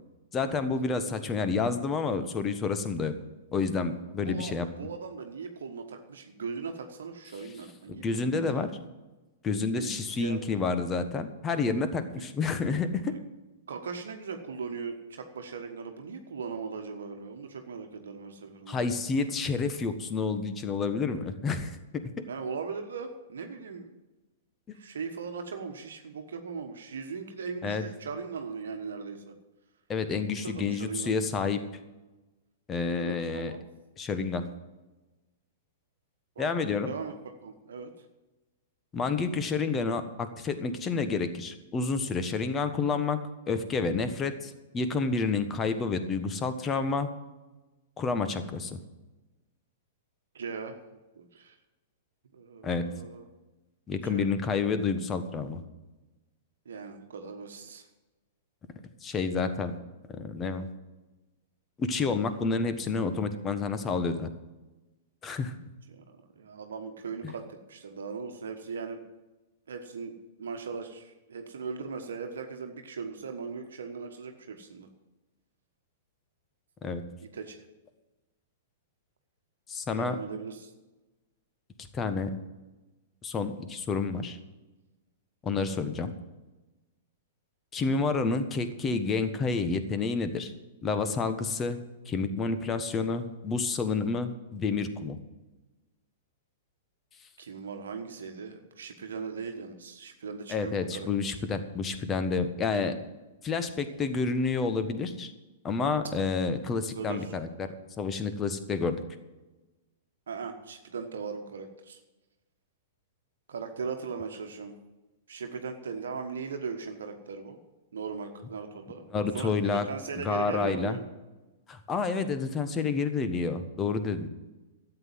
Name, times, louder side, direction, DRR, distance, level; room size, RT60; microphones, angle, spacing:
voice 1, 0.3-3.1 3.5-4.7 7.9-8.7 9.4-13.1 18.7-22.2 27.6-27.8 29.9-31.6 32.7-33.5 34.0-34.4 36.4-36.9 38.9-43.2 43.5-47.1 48.0-48.8 52.6-52.8 53.9-55.6 59.0-59.7 60.1-60.7 61.8-64.3 65.2-65.5 76.8-77.0 79.7-80.1 81.9-82.3 83.2-84.4 85.4-86.1 87.7-90.5 90.8-91.8 92.0-95.2 100.5-102.9 103.4-105.3 105.6-107.7 108.0-109.0 119.1-119.8 120.2-121.0 121.7-124.3, left 4 dB, 20° left, 9 dB, 1.3 m, -29 dB
voice 2, 4.2-8.4 9.8-10.6 13.1-13.2 13.7-18.8 22.3-23.9 24.7-29.3 30.1-31.2 32.9-33.6 36.3-37.1 37.4-38.0 50.3-50.7 51.2-51.6 52.3-53.3 54.0-54.2 56.6-57.9 65.9-69.0 69.7-70.1 70.4-74.9 77.2-77.6 80.0-80.7 85.5-85.8 97.4-101.4 106.9-107.3 110.3-112.0 113.5-114.7 115.3-117.6 117.9-121.0, right 5 dB, 65° right, 5 dB, 1.3 m, -39 dB
13.0 x 8.2 x 7.5 m, 1.1 s
figure-of-eight pair, 105°, 0 cm